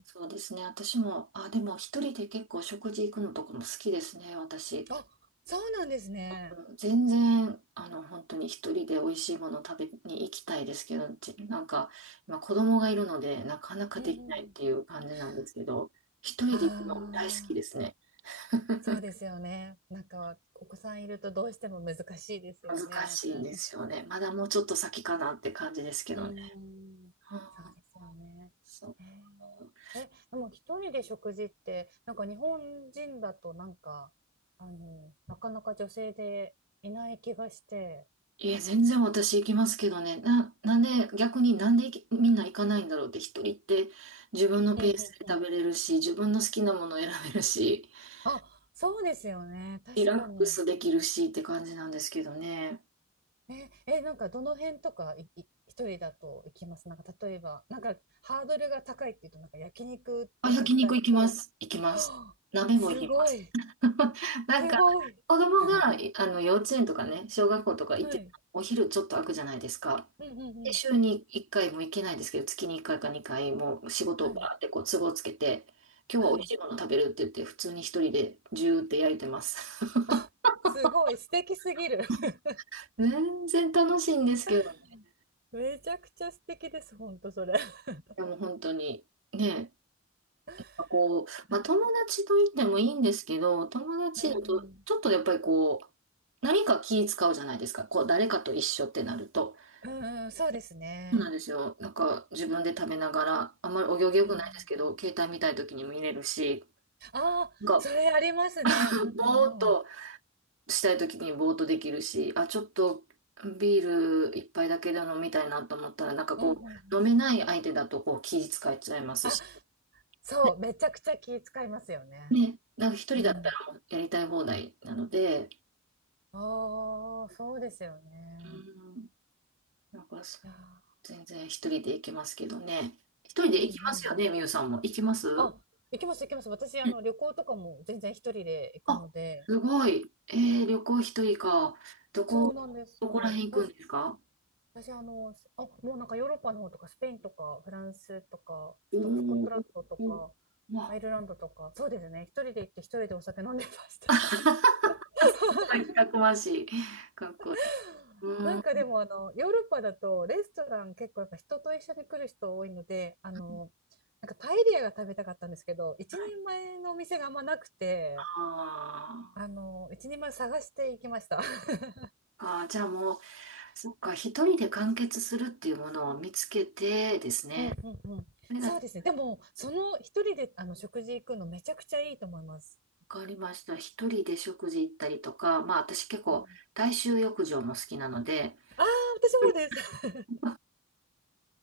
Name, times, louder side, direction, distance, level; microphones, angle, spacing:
voice 1, 0.1-4.9 6.5-15.9 16.2-17.9 18.2-19.0 22.7-26.5 27.3-27.7 28.8-28.9 29.4-30.0 38.4-45.0 45.3-48.2 50.0-52.8 60.4-62.1 62.5-63.1 63.5-64.8 65.3-68.1 68.5-70.0 70.6-75.6 76.1-80.9 82.1-82.2 83.0-84.7 88.2-89.0 89.3-89.7 90.8-95.9 96.4-99.6 101.1-106.6 107.6-107.8 108.6-110.2 110.7-113.0 113.4-116.5 116.9-119.4 122.3-125.5 128.4-129.1 129.9-130.4 131.0-132.9 133.4-135.5 136.8-136.9 138.9-139.1 139.5-142.5 143.0-144.2 148.9-149.6 150.0-150.2 150.7-150.9 154.1-155.3 155.7-157.6 158.2-158.8 163.5-163.6 166.2-166.3 168.2-169.3 172.4-177.7 178.5-178.8 183.1-186.5 186.8-188.5 189.4-189.5 190.4-190.6, right 3 dB, 80° right, 1.7 m, -29 dB
voice 2, 5.5-6.6 14.0-14.5 15.2-15.4 16.5-17.5 18.9-20.4 20.7-23.6 26.1-27.1 27.6-27.7 28.0-28.5 29.0-29.5 29.9-34.1 34.6-36.5 36.8-38.0 44.8-45.3 48.2-50.5 53.5-55.5 55.8-58.0 58.2-61.3 61.9-62.3 62.9-63.5 64.6-65.1 68.0-68.3 70.2-70.8 74.2-74.4 76.2-76.5 80.1-80.2 80.7-82.6 84.5-85.0 85.5-88.0 90.5-90.8 91.5-91.7 94.2-94.8 99.8-101.3 104.2-104.4 107.0-107.5 107.8-109.7 116.4-117.0 119.2-119.6 120.3-122.3 123.2-123.5 126.3-128.6 130.4-130.8 133.6-134.0 135.4-135.5 135.9-139.5 142.3-143.6 144.7-148.7 149.5-149.8 150.1-150.3 150.9-154.1 155.2-156.0 157.4-163.7 164.2-168.3 169.4-172.1 177.6-178.2 178.6-182.6 186.3-186.4 188.8-190.3, right 3 dB, 55° right, 5.6 m, -34 dB
head